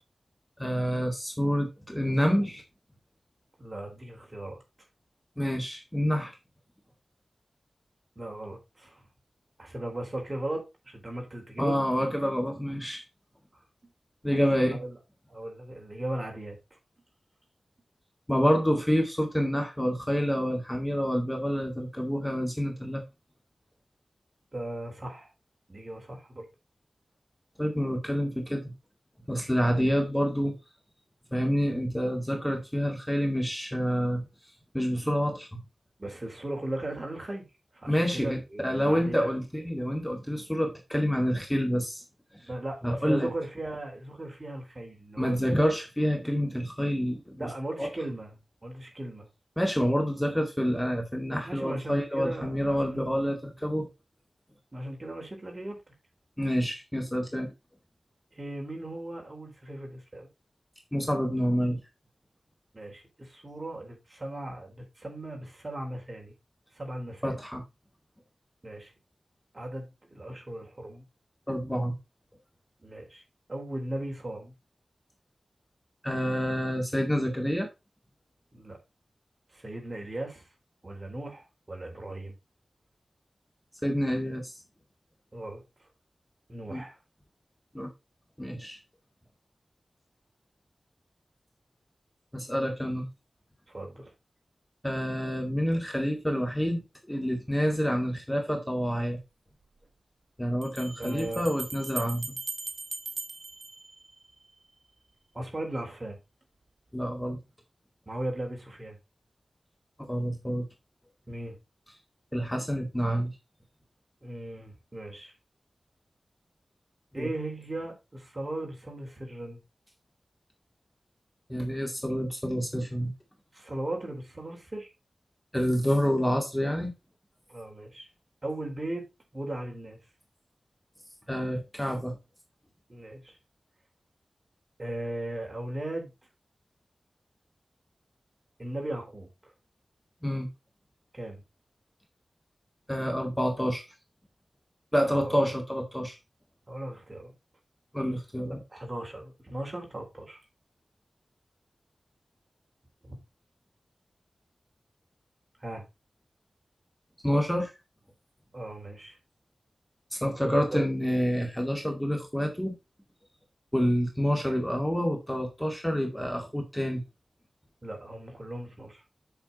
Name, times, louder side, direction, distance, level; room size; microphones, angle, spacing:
voice 1, 0.6-2.6 5.4-6.3 11.6-13.0 14.2-14.8 18.3-23.0 27.6-28.7 29.3-30.6 31.3-34.3 34.7-35.6 37.9-38.4 38.6-42.0 42.8-43.3 45.2-47.5 47.8-47.9 49.6-53.9 56.4-57.5 60.9-61.8 67.2-67.6 71.5-72.0 76.0-77.7 83.8-84.5 86.7-86.8 87.7-87.9 88.4-88.8 92.3-93.1 94.8-99.2 100.4-102.4 106.9-107.4 110.0-110.7 112.3-113.3 117.2-117.3 121.5-123.1 125.5-126.9 131.3-132.2 140.2-140.5 142.9-143.8 144.9-146.2 147.9-148.6 157.2-157.7 160.1-162.7 163.7-167.0, equal, 10° left, 2.2 m, -28 dB
voice 2, 3.6-4.6 8.2-9.1 9.6-11.8 13.5-13.6 14.6-15.0 15.3-16.6 24.5-25.3 25.7-26.5 29.7-29.9 36.0-37.4 37.7-39.3 42.4-45.6 47.4-49.3 51.5-53.1 54.7-55.8 58.3-60.3 62.7-66.3 66.7-67.4 68.6-68.9 69.5-71.0 72.8-73.2 73.5-74.5 78.5-78.8 79.5-80.5 80.8-82.3 85.3-85.9 86.5-87.0 93.7-94.1 101.0-101.5 105.3-106.2 108.1-109.0 111.3-111.6 114.2-115.3 117.1-119.6 123.5-124.9 127.5-128.1 128.4-130.0 132.9-133.4 134.8-136.1 138.6-139.5 141.1-141.4 145.1-145.5 146.7-147.3 148.7-150.4 153.0-153.2 155.6-155.8 158.5-159.2 160.4-160.9 167.8-169.0, right 1 dB, 35° right, 3.8 m, -37 dB
Bell, 99.0-99.1 100.6-104.5, right 3 dB, 60° right, 1.5 m, -39 dB
8.2 x 6.3 x 4.1 m
wide cardioid pair, 95°, 0 cm